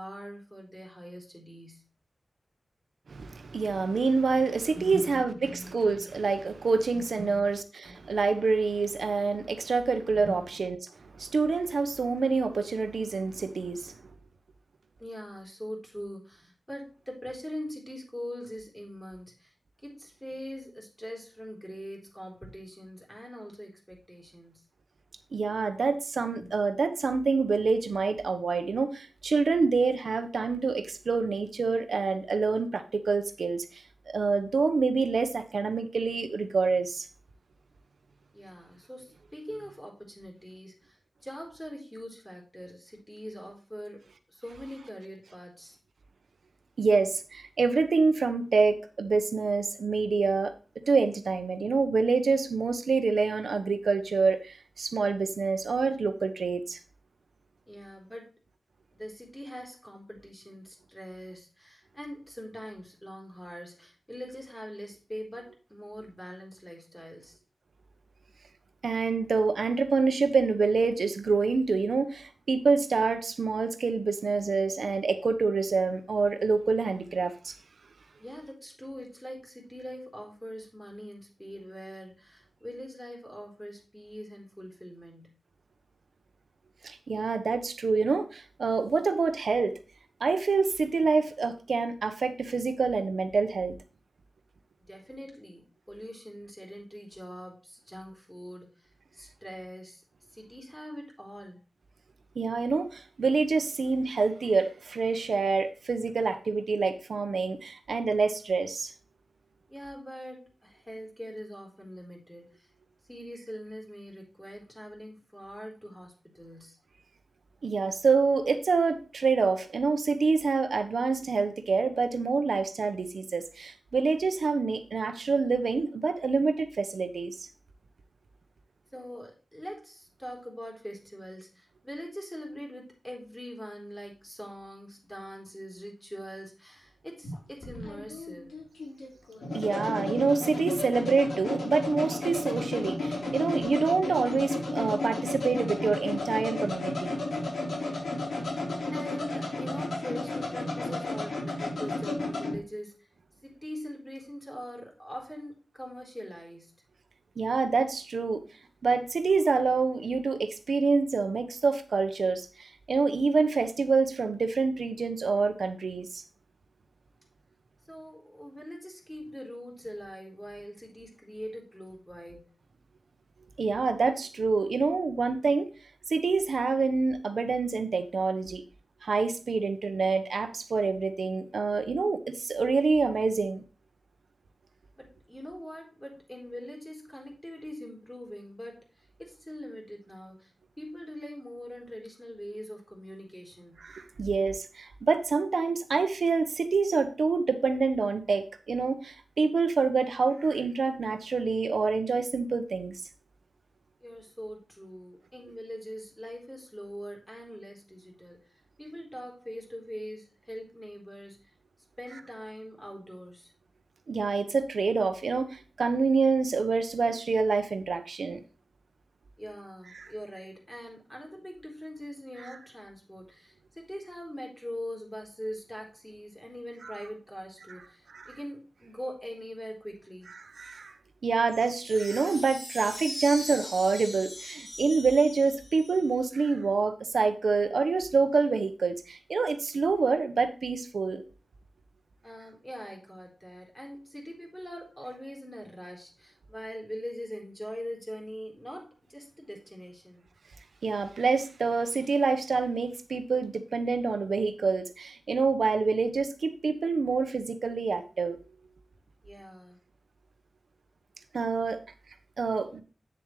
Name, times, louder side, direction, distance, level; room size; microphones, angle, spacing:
voice 1, 0.0-1.9 4.7-6.1 6.4-6.5 6.9-7.5 7.8-8.0 10.1-10.4 15.0-19.5 19.8-24.6 26.4-26.5 38.3-45.8 57.7-58.4 58.9-67.4 78.2-85.4 94.9-100.0 100.3-101.6 109.7-112.7 113.1-116.8 128.9-138.6 148.9-153.1 153.4-156.7 167.9-172.5 185.0-193.8 204.0-211.4 212.0-213.5 219.4-230.3 242.2-250.2 259.2-259.8, equal, 5° left, 4.0 m, -43 dB
voice 2, 3.1-10.9 11.2-14.0 25.3-33.8 34.1-37.1 46.8-50.5 50.9-56.8 68.8-77.5 86.8-89.7 90.2-93.8 102.3-108.9 117.6-127.5 139.5-147.2 157.4-158.4 158.8-166.2 173.6-175.7 176.1-178.6 179.0-183.6 193.8-202.9 214.1-218.4 219.9-220.1 228.1-228.3 230.6-230.9 231.2-241.2 250.8-258.4 261.3-261.8 262.4-262.8, right 4 dB, 80° right, 1.1 m, -27 dB
sound 1, 137.2-152.6, left 2 dB, 90° left, 3.7 m, -33 dB
sound 2, 231.5-236.2, left 1 dB, 30° left, 5.1 m, -41 dB
9.1 x 7.1 x 3.2 m
wide cardioid pair, 110°, 0 cm